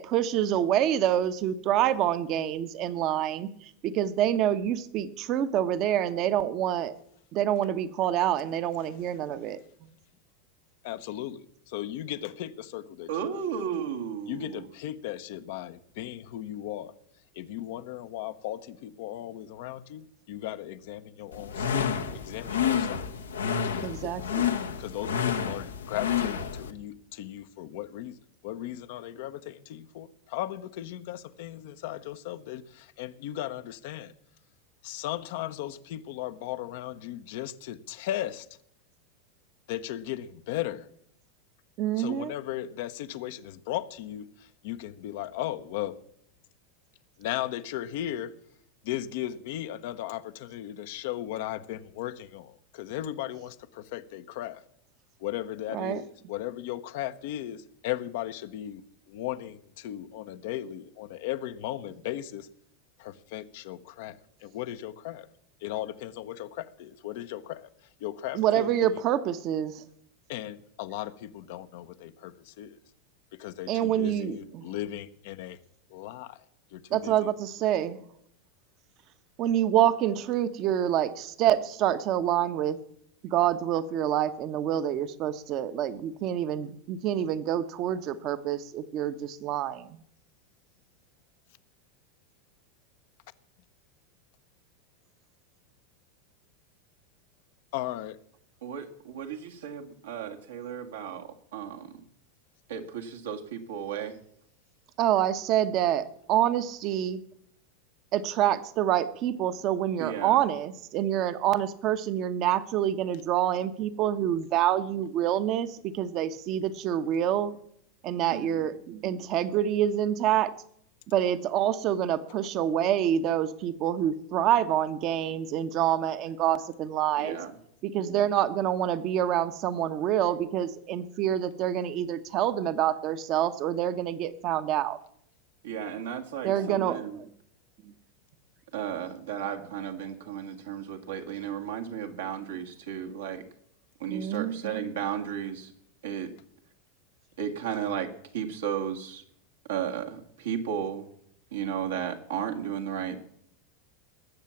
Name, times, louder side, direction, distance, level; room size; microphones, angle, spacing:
voice 1, 0.0-7.0 7.3-9.9 23.8-24.5 41.8-42.3 55.7-56.0 68.3-69.8 73.7-74.7 76.9-78.0 79.4-82.8 83.2-90.0 105.0-107.2 108.1-117.5 118.0-120.5 121.1-127.4 127.8-135.0 136.4-137.3 137.8-137.9 140.4-140.6 144.1-144.6, right 11 dB, 50° right, 1.1 m, -27 dB
voice 2, 10.8-13.1 14.3-16.9 17.3-23.0 24.8-28.2 28.4-34.1 34.8-38.5 39.7-40.9 42.0-46.0 47.2-48.3 48.8-54.6 55.2-62.5 63.0-65.3 65.6-67.7 68.0-69.0 70.3-72.8 73.4-75.6 75.9-76.4 76.7-77.3 97.7-98.2, left 13 dB, 65° left, 0.8 m, -36 dB
voice 3, 13.1-14.7 98.6-101.9 102.7-104.2 110.0-110.4 118.3-118.7 127.2-127.5 135.6-137.2 138.7-143.5 144.0-145.7 146.0-146.3 147.4-149.2 149.7-151.0 151.5-153.2, right 8 dB, 75° right, 1.9 m, -34 dB
sound 1, 21.3-26.7, left 7 dB, 85° left, 1.1 m, -29 dB
19.5 x 7.5 x 7.2 m
hypercardioid pair, 90°, 0 cm